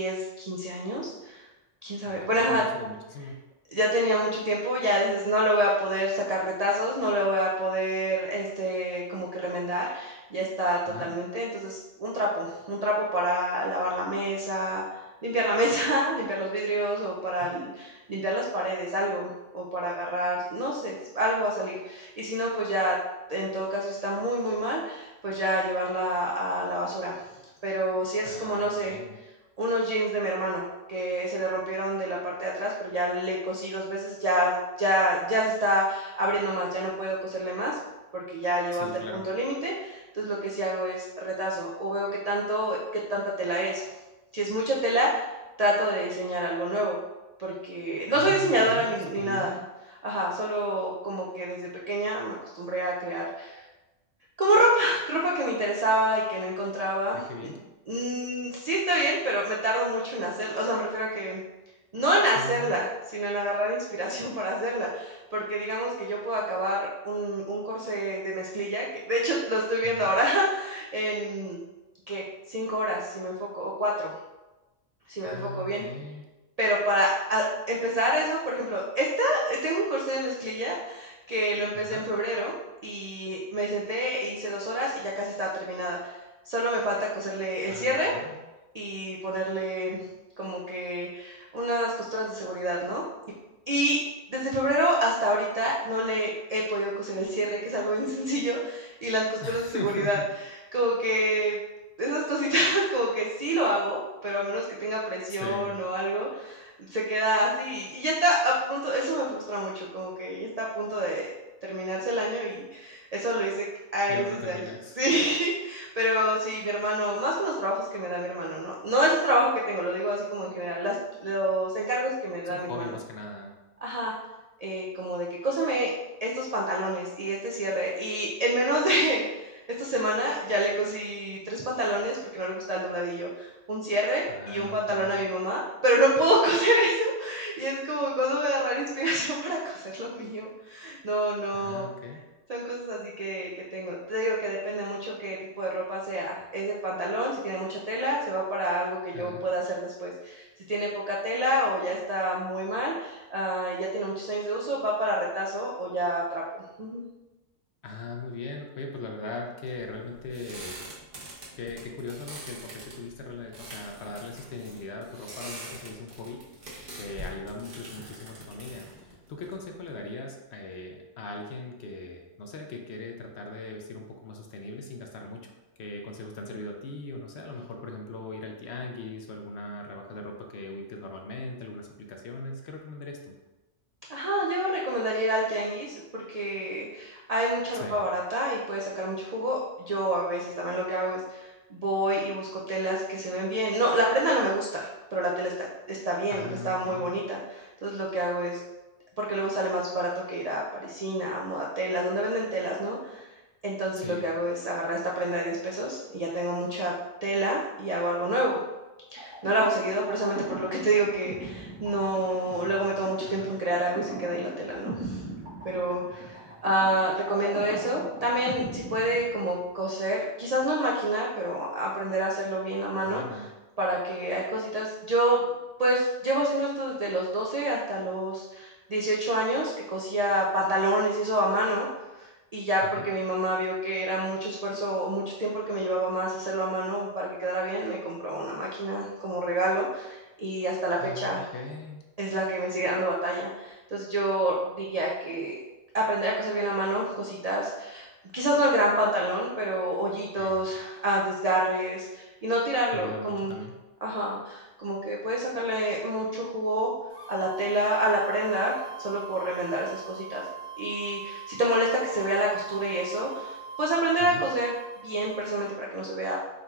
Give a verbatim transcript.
diez, quince años, quién sabe. Bueno, ajá, Sí. ya tenía mucho tiempo, ya dices: "No le voy a poder sacar retazos, no le voy a poder, este, como que remendar", ya está Ajá. totalmente. Entonces, un trapo, un trapo para lavar la mesa, limpiar la mesa, limpiar los vidrios o para Ujú. l limpiar las paredes, algo, o para agarrar, no sé, algo va a salir. Y si no, pues ya, en todo caso, está muy, muy mal, pues ya llevarla a la basura. Pero si es como, Ah, no sé, okey. unos jeans de mi hermano que se le rompieron de la parte de atrás, pero ya le cosí dos veces, ya ya ya se está abriendo más, ya no puedo coserle más, porque ya llegó Sí, hasta el claro. punto límite. Entonces, lo que sí hago es retazo, o veo qué tanto qué tanta tela es. Si es mucha tela, trato de diseñar algo nuevo, porque no soy Mm, diseñadora okey, ni ni nada. superbién. Ajá, solo como que desde pequeña me acostumbré a crear como ropa, ropa que me interesaba y que no Ah, encontraba. qué bien. Mm, sí está bien, pero me tardo mucho en hacerlo. O sea, me refiero a que no en Sí, sí, sí. hacerla, sino en agarrar inspiración para hacerla, porque digamos que yo puedo acabar un un corsé de mezclilla, que de hecho lo estoy viendo Ajá. ahora en, ¿qué?, cinco horas, si me enfoco, o cuatro, si me Ah, enfoco bien. okey. Pero para a empezar eso, por ejemplo, esta tengo un corsé de mezclilla que lo empecé en Ajá. febrero y me senté, hice dos horas y ya casi estaba terminada. Solo me falta coserle el Ah, cierre okey. y ponerle como que unas costuras de seguridad, ¿no? Y y desde febrero hasta ahorita no le he podido coser el cierre, que es algo bien sencillo, y las costuras de seguridad. Como que esas cositas como que sí lo hago, pero a menos que tenga Sí. presión o algo, se queda así. Y ya está a punto eso me frustra mucho, como que ya está a punto de terminarse el año y eso lo hice a Y aún no inicios de año. terminas. Sí, pero sí, mi hermano más con los trabajos que me da mi hermano, ¿no? No es un trabajo que tengo, lo digo así como en general, las los encargos que me Es un da mi hobby hermano. más que nada. Ajá, eh, como de que: "Cóseme estos pantalones y este cierre", y en menos de esta semana ya le cosí tres pantalones, porque no le gusta el dobladillo, un cierre y un Ah, pantalón a okey. mi mamá, pero no puedo coser eso, y es como, ¿cuándo voy a agarrar inspiración para coser lo mío? No, Ah, no, okey. son cosas así que que tengo. Te digo que depende mucho qué tipo de ropa sea ese pantalón, si tiene mucha tela, se va para algo que yo Ajá. pueda hacer después. Si tiene poca tela o ya está muy mal, ah, ya tiene muchos años de uso, va para retazo o ya trapo. Ujú. Ah, muy bien. Oye, pues, la verdad que realmente qué qué curioso, ¿no? Que el papel que tuviste rela o sea, para darle sostenibilidad a tu ropa, realmente se hizo un hobby que ayuda mucho muchísimo a tu familia. ¿Tú qué consejo le darías, eh, a alguien que, no sé, que quiere tratar de vestir un poco más sostenible sin gastar mucho? ¿Qué consejos te han servido a ti? O no sé, a lo mejor, por ejemplo, ir al tianguis o alguna rebaja de ropa que ubiques normalmente, algunas aplicaciones, ¿qué recomendarías tú? Ajá, yo recomendaría ir al tianguis porque hay mucha ropa Sí. barata y puedes sacar mucho jugo. Yo a veces también lo que hago es voy y busco telas que se ven bien. No, la prenda no me gusta, pero la tela está está bien, Ah, está muy okey. bonita. Entonces, lo que hago es porque luego sale más barato que ir a Parisina, a Modatelas, donde venden telas, ¿no? Entonces, lo que Sí. hago es agarrar esta prenda de diez pesos y ya tengo mucha tela y hago algo nuevo. No lo hago seguido, precisamente por lo que te digo que no luego me tomo mucho tiempo en crear algo y se queda ahí la tela, ¿no? Pero, ah, recomiendo eso. También, si puede como coser, quizás no en máquina, pero aprender a hacerlo bien a mano Órale. para que hay cositas yo, pues, llevo haciendo esto desde los doce hasta los dieciocho años, que cosía pantalones y eso a mano, y ya porque Ajá. mi mamá vio que era mucho esfuerzo o mucho tiempo el que me llevaba más hacerlo a mano para que quedara bien, me compró una máquina como regalo y hasta la Ah, fecha okey. es la que me sigue dando batalla. Entonces, yo diría que aprender a coser bien a mano, cositas, quizás no el gran pantalón, pero hoyitos, ah, desgarres y no tirarlo, Ayuda mucho como también. ajá, como que puedes sacarle mucho jugo a la tela, a la prenda, solo por remendar esas cositas. Y si te molesta que se vea la costura y eso, pues aprender a Ujú. coser bien, precisamente para que no se vea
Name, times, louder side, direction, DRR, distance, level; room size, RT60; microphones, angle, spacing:
voice 1, 0.0-1.5 1.8-2.6 3.7-23.0 23.3-27.2 27.6-29.0 29.6-37.8 38.1-38.9 39.1-43.8 44.3-47.0 47.4-49.5 50.0-53.6 54.4-57.2 57.9-61.4 61.9-71.6 72.1-74.1 75.1-75.8 76.6-82.5 82.8-86.2 86.5-88.2 88.7-90.1 90.4-93.0 93.7-94.0 94.3-100.2 100.7-101.6 102.0-111.3 111.6-113.7 113.9-114.7 115.0-122.9 123.8-124.1 124.6-125.9 126.2-141.9 142.5-157.0 184.1-198.6 199.2-203.3 203.6-206.9 207.2-208.6 209.1-215.2 215.6-223.2 223.8-225.5 225.8-231.9 232.1-241.4 242.2-245.6 245.9-253.5 254.0-256.9 257.3-260.5 260.8-264.7 265.0-266.4, right 1 dB, 65° right, -3 dB, 0.3 m, -28 dB
voice 2, 2.0-3.4 10.8-11.1 28.2-29.2 38.7-39.3 48.1-49.6 57.1-57.6 62.4-62.7 69.8-70.2 75.2-76.2 81.7-82.1 87.7-88.4 99.4-100.3 105.3-105.8 114.1-115.0 122.4-123.5 134.3-135.3 141.5-142.2 149.1-149.5 157.8-160.8 161.5-166.7 166.9-175.5 175.8-183.3 187.7-188.1 196.3-197.1 204.0-204.3 213.3-213.5 223.0-223.5 232.8-233.1 240.9-242.0 250.4-250.7 252.9-253.7 264.2-264.5, left 3 dB, 65° left, 2 dB, 0.8 m, -39 dB
sound 1, 159.6-170.0, right 1 dB, 45° right, 1.1 m, -44 dB
sound 2, 209.2-219.8, right 1 dB, 15° right, 1.1 m, -40 dB
sound 3, 257.1-265.7, right 6 dB, 40° left, 1.0 m, -41 dB
4.2 x 3.8 x 2.3 m, 1.1 s
omnidirectional pair, 1.3 m